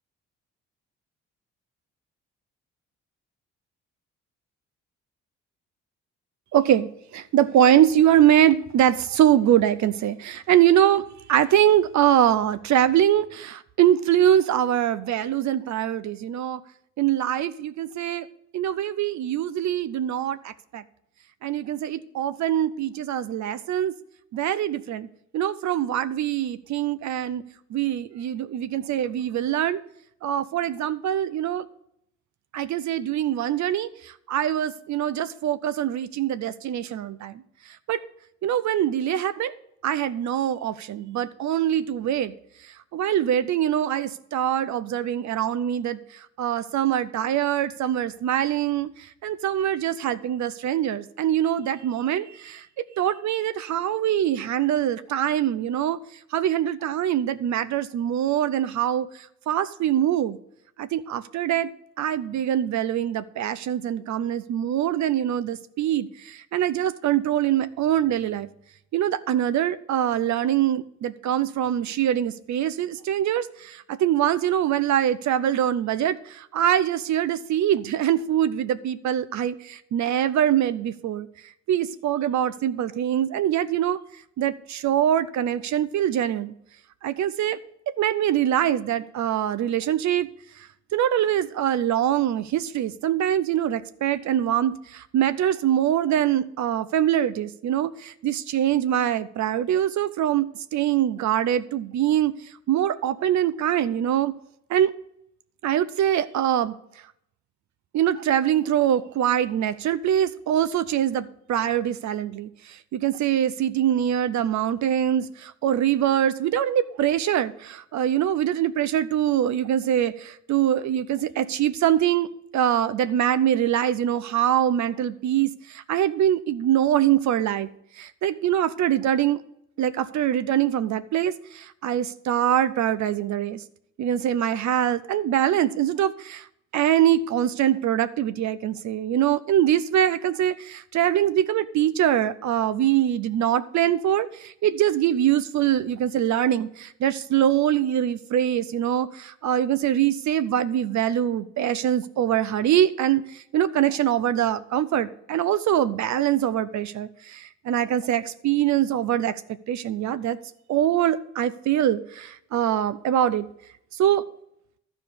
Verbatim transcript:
Okay, the points you are made, that's so good, I can say. And you know, I think uh traveling influence our values and priorities, you know, in life, you can say, in a way we usually do not expect. And you can say it often teaches us lessons very different, you know, from what we think and we you do, we can say we will learn. Uh, for example, you know, I can say during one journey, I was, you know, just focused on reaching the destination on time. But, you know, when delay happened, I had no option but only to wait. While waiting, you know, I start observing around me that uh, some are tired, some were smiling, and some were just helping the strangers. And, you know, that moment, it taught me that how we handle time, you know, how we handle time that matters more than how fast we move. I think after that, I began valuing the passions and calmness more than, you know, the speed, and I just control in my own daily life. You know, the another uh, learning that comes from sharing space with strangers. I think once, you know, when I traveled on budget, I just shared a seat and food with the people I never met before. We spoke about simple things, and yet, you know, that short connection feel genuine. I can say it made me realize that uh, relationship do not always a long histories. Sometimes, you know, respect and warmth matters more than uh, familiarities. You know, this changed my priority also from staying guarded to being more open and kind. You know, and I would say uh, you know, traveling through a quiet natural place also changed the priority silently. You can say sitting near the mountains or rivers without any pressure, uh, you know, without any pressure to, you can say, to, you can say, achieve something. Uh, that made me realize, you know, how mental peace I had been ignoring for life. Like, you know, after returning, like after returning from that place, I start prioritizing the rest, you can say, my health and balance instead of any constant productivity, I can say. You know, in this way, I can say traveling's become a teacher uh, we did not plan for. It just give useful, you can say, learning that slowly rephrase, you know, uh, you can say reshape what we value: passions over hurry, and, you know, connection over the comfort, and also balance over pressure, and I can say experience over the expectation. Yeah, that's all I feel uh, about it. So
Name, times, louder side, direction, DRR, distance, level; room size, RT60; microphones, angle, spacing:
voice 1, 6.5-16.6 17.0-18.3 18.5-20.8 21.4-23.9 24.3-25.1 25.3-27.4 27.7-29.8 30.2-31.7 32.5-38.0 38.4-39.5 39.8-42.3 42.6-52.7 53.0-56.0 56.3-60.4 60.8-68.5 68.9-84.0 84.4-86.5 87.0-87.6 87.9-104.3 104.7-104.9 105.6-106.8 107.9-127.7 128.0-129.4 129.8-133.6 134.0-136.5 136.7-159.4 159.7-160.4 160.7-163.5 163.9-164.2, right 11 dB, 70° right, 14 dB, 0.7 m, -23 dB
12.0 x 4.9 x 6.8 m, 0.74 s
cardioid pair, 90°, 30 cm